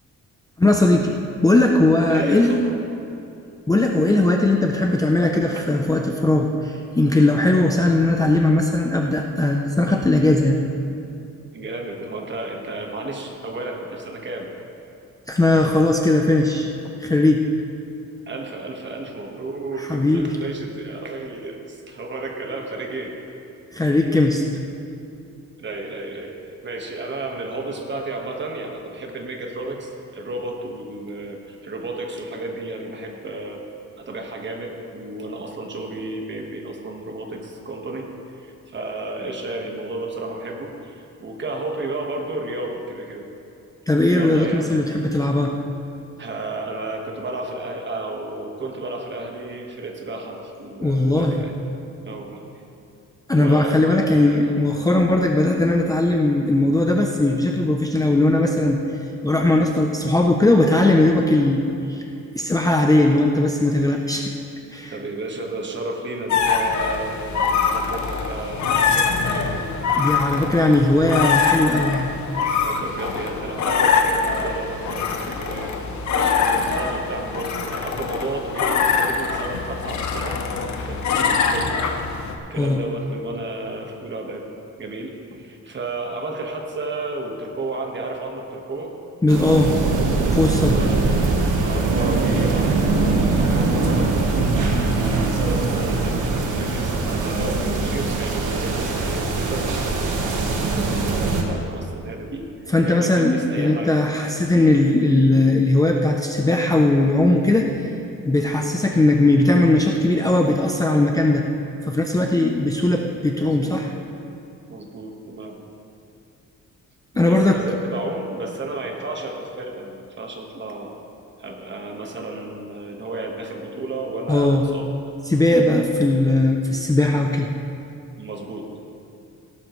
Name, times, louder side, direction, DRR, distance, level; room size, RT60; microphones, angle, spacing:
voice 1, 0.6-1.1 1.4-2.6 3.7-10.6 15.3-16.7 17.0-17.4 19.8-20.3 23.7-24.4 43.9-45.5 50.8-51.5 53.3-58.8 59.2-61.6 61.9-62.1 62.4-64.4 64.7-64.9 70.0-72.1 82.6-82.8 89.2-89.7 90.3-90.8 102.7-107.9 108.2-111.5 111.8-113.9 117.2-117.6 124.3-124.6 125.3-127.5, left 2 dB, 10° left, 1 dB, 0.6 m, -18 dB
voice 2, 2.1-2.7 5.5-5.6 11.5-14.5 18.3-23.3 25.6-26.4 26.6-33.6 34.0-38.1 38.4-43.2 44.0-45.0 46.2-51.5 52.0-52.4 53.3-54.5 64.9-69.7 70.3-70.5 72.6-80.4 80.8-81.8 82.5-84.5 84.8-88.9 89.6-89.7 90.6-94.4 94.9-102.4 102.8-104.0 104.4-104.5 108.8-109.0 113.4-113.8 114.7-115.6 117.1-120.9 121.4-124.9 128.2-128.7, right 2 dB, 35° right, 2 dB, 1.5 m, -32 dB
swing squeak, 66.3-82.4, left 5 dB, 65° left, 1.0 m, -23 dB
sound 1, 89.3-101.4, right 3 dB, 85° right, 1.5 m, -22 dB
17.5 x 12.0 x 3.2 m, 2.7 s
cardioid pair, 145°, 30 cm